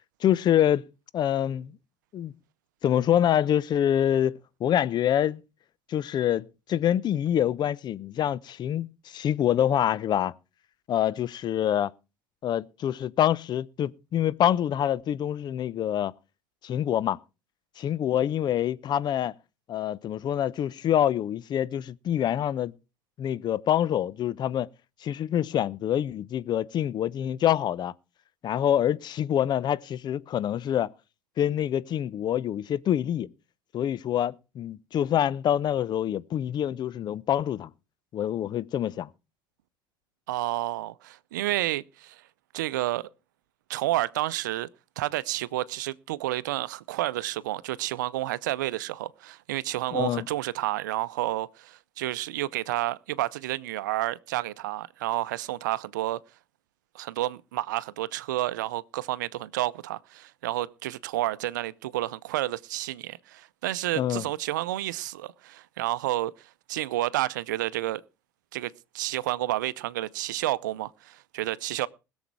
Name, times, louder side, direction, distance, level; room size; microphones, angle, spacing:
voice 1, 0.2-0.9 1.1-1.7 2.1-2.3 2.8-5.4 5.9-10.3 10.9-11.9 12.4-16.1 16.6-17.2 17.8-19.3 19.7-22.7 23.2-24.7 25.0-27.9 28.4-30.9 31.4-33.3 33.7-37.7 38.1-39.1 49.9-50.3 64.0-64.2, left 10 dB, 45° left, 0.7 m, -26 dB
voice 2, 40.3-42.2 42.5-43.0 43.7-44.7 45.0-56.2 56.9-68.0 68.5-71.9, right 15 dB, 80° right, 0.5 m, -30 dB
20.5 x 7.2 x 4.6 m
hypercardioid pair, 65°, 10 cm